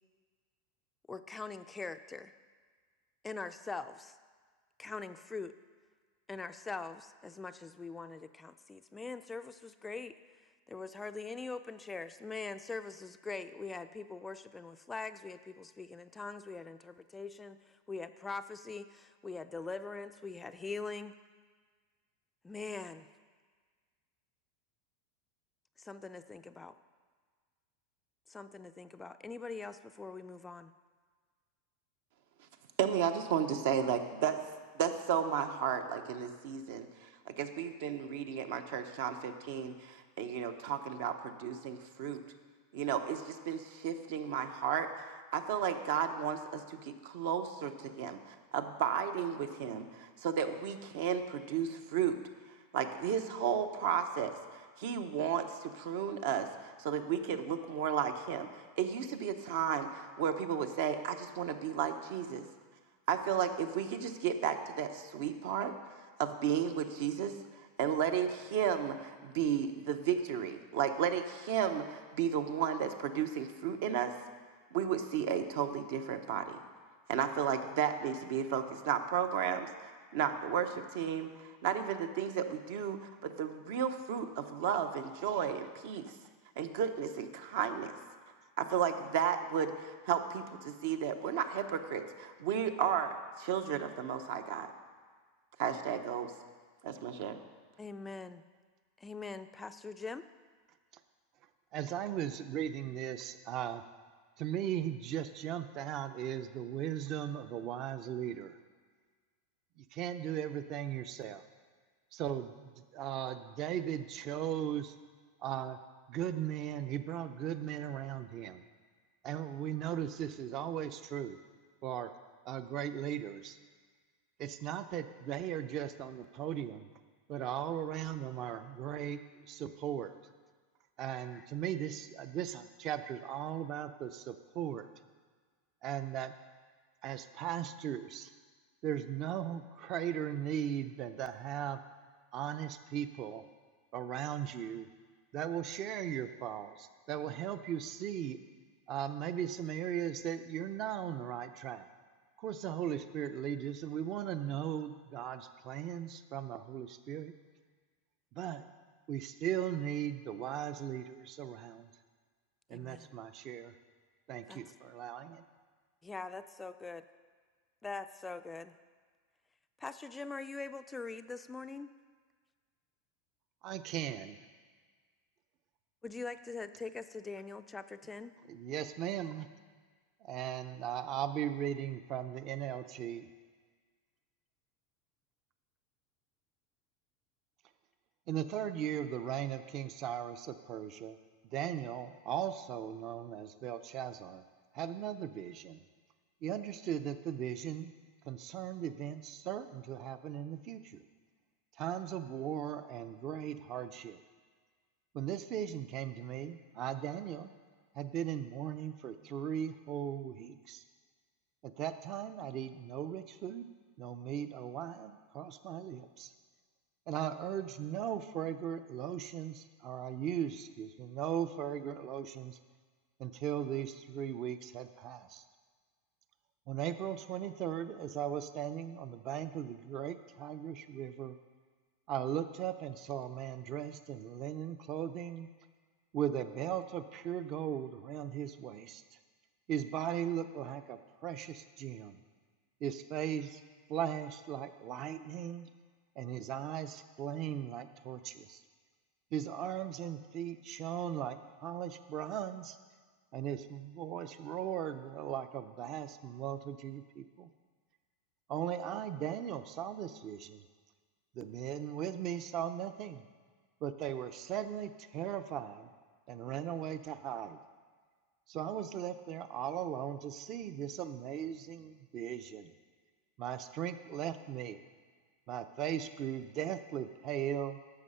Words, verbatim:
we're counting character in ourselves, counting fruit in ourselves as much as we wanted to count seats. Man, service was great. There was hardly any open chairs. Man, service was great. We had people worshiping with flags. We had people speaking in tongues. We had interpretation. We had prophecy. We had deliverance. We had healing. Man, something to think about. Something to think about. Anybody else before we move on? Emily, I just wanted to say, like, that's that's so my heart, like, in this season. Like, as we've been reading at my church, John fifteen, and, you know, talking about producing fruit, you know, it's just been shifting my heart. I feel like God wants us to get closer to him, abiding with him, so that we can produce fruit. Like, his whole process, he wants to prune us so that we can look more like him. It used to be a time where people would say, I just want to be like Jesus. I feel like if we could just get back to that sweet part of being with Jesus and letting him be the victory, like letting him be the one that's producing fruit in us, we would see a totally different body. And I feel like that needs to be a focus, not programs, not the worship team, not even the things that we do, but the real fruit of love and joy and peace and goodness and kindness. I feel like that would help people to see that we're not hypocrites. We are children of the Most High God. Hashtag goals. That's my share. Amen. Amen. Pastor Jim? As I was reading this, uh, to me, just jumped out is the wisdom of a wise leader. You can't do everything yourself. So uh, David chose uh, good men. He brought good men around him. And we notice this is always true for uh, great leaders. It's not that they are just on the podium, but all around them are great support. And to me, this this chapter is all about the support. And that as pastors, there's no greater need than to have honest people around you that will share your faults, that will help you see uh, maybe some areas that you're not on the right track. Of course, the Holy Spirit leads us, and we want to know God's plans from the Holy Spirit. But we still need the wise leaders around. And that's my share. Thank that's, you for allowing it. Yeah, that's so good. That's so good. Pastor Jim, are you able to read this morning? I can. Would you like to take us to Daniel chapter ten? Yes, ma'am. And uh, I'll be reading from the N L T. In the third year of the reign of King Cyrus of Persia, Daniel, also known as Belshazzar, had another vision. He understood that the vision concerned events certain to happen in the future, times of war and great hardship. When this vision came to me, I, Daniel, had been in mourning for three whole weeks. At that time, I'd eat no rich food, no meat or wine crossed my lips. And I urged no fragrant lotions, or I used, excuse me, no fragrant lotions until these three weeks had passed. On April twenty-third, as I was standing on the bank of the great Tigris River, I looked up and saw a man dressed in linen clothing with a belt of pure gold around his waist. His body looked like a precious gem. His face flashed like lightning, and his eyes flamed like torches. His arms and feet shone like polished bronze, and his voice roared like a vast multitude of people. Only I, Daniel, saw this vision. The men with me saw nothing, but they were suddenly terrified and ran away to hide. So I was left there all alone to see this amazing vision. My strength left me. My face grew deathly pale,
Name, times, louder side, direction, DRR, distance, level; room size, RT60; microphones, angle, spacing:
voice 1, 1.1-2.3 3.2-4.2 4.8-5.5 6.3-10.2 10.7-21.1 22.4-23.1 25.8-26.7 28.3-30.7 97.8-98.4 99.0-100.2 131.3-131.5 162.7-163.1 164.5-164.6 166.0-167.0 167.8-168.7 169.8-171.9 176.0-178.3, left 4 dB, 10° left, 10 dB, 0.3 m, -43 dB
voice 2, 32.8-34.4 34.7-42.2 42.7-52.1 52.7-62.4 63.1-65.7 66.2-67.3 67.8-74.1 74.7-76.6 77.1-86.0 86.6-87.9 88.6-94.7 95.6-96.3 96.8-97.4, right 8 dB, 70° right, 8 dB, 0.9 m, -33 dB
voice 3, 101.7-103.8 104.4-108.6 109.8-111.5 112.1-115.0 115.4-115.8 116.1-118.6 119.2-121.4 121.8-122.1 122.4-123.6 124.4-126.9 127.3-130.1 131.0-134.9 135.8-136.4 137.0-138.3 138.8-141.8 142.3-143.4 143.9-144.9 145.3-148.4 148.9-151.9 152.4-157.3 158.3-158.6 159.1-161.9 162.7-163.7 164.3-165.4 173.6-174.4 178.5-179.5 180.2-183.3 188.3-191.2 191.5-194.4 194.7-195.8 196.4-197.9 198.2-201.0 201.8-204.2 205.1-207.5 207.9-210.8 211.6-213.7 214.0-216.3 217.1-222.6 223.2-225.4 226.7-231.4 232.1-235.5 236.1-239.2 239.7-242.2 242.8-243.6 243.9-245.7 246.2-248.6 249.3-252.8 253.3-257.5 258.5-260.6 261.4-263.2 263.8-265.9 266.3-267.6 268.5-272.7 273.4-274.8 275.5-277.8, right 10 dB, 40° right, 11 dB, 0.5 m, -38 dB
11.5 x 7.2 x 5.6 m, 1.5 s
supercardioid pair, 140°, 0 cm